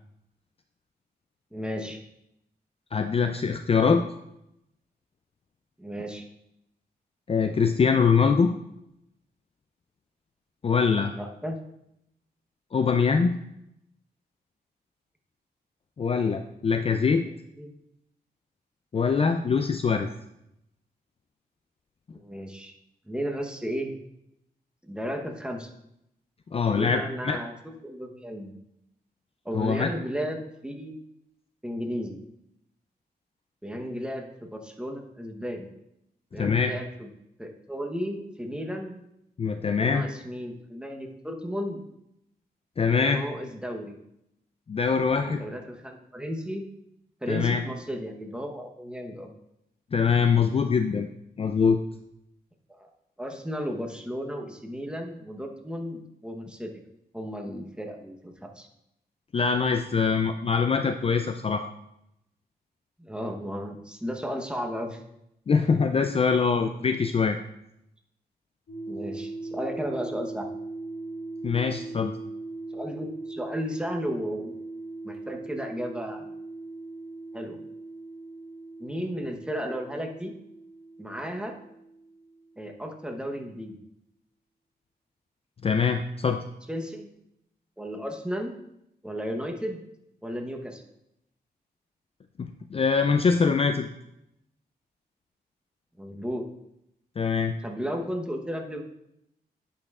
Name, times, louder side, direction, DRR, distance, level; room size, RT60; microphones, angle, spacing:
voice 1, 1.5-2.0 5.8-6.2 11.1-11.6 17.6-17.7 22.1-22.7 23.1-23.9 24.8-25.7 26.7-28.5 29.4-30.9 31.6-32.2 33.6-35.7 36.3-37.1 37.4-39.0 39.8-41.8 42.9-43.9 45.2-46.6 47.2-49.3 52.7-52.9 53.2-56.7 57.1-58.7 63.0-65.0 68.9-70.5 72.7-74.6 75.0-76.3 77.3-77.6 78.8-80.3 81.0-81.5 82.6-83.8 86.7-87.1 87.8-88.5 89.0-89.8 90.2-90.8 96.0-96.4 97.6-98.8, equal, 5° right, 2 dB, 0.9 m, -34 dB
voice 2, 2.9-4.0 7.3-8.5 10.6-11.1 12.7-13.4 16.0-17.3 18.9-20.1 26.5-27.4 29.5-29.9 36.4-36.7 39.4-40.1 42.8-43.2 44.7-45.4 47.3-47.6 49.9-51.1 51.4-51.8 59.3-61.6 65.5-67.4 71.4-72.1 85.6-86.4 92.4-93.9 97.2-97.5, left 5 dB, 35° left, 7 dB, 0.4 m, -23 dB
sound 1, 68.7-82.6, right 2 dB, 80° left, 1.7 m, -40 dB
10.5 x 5.5 x 2.4 m, 0.80 s
cardioid pair, 90°, 17 cm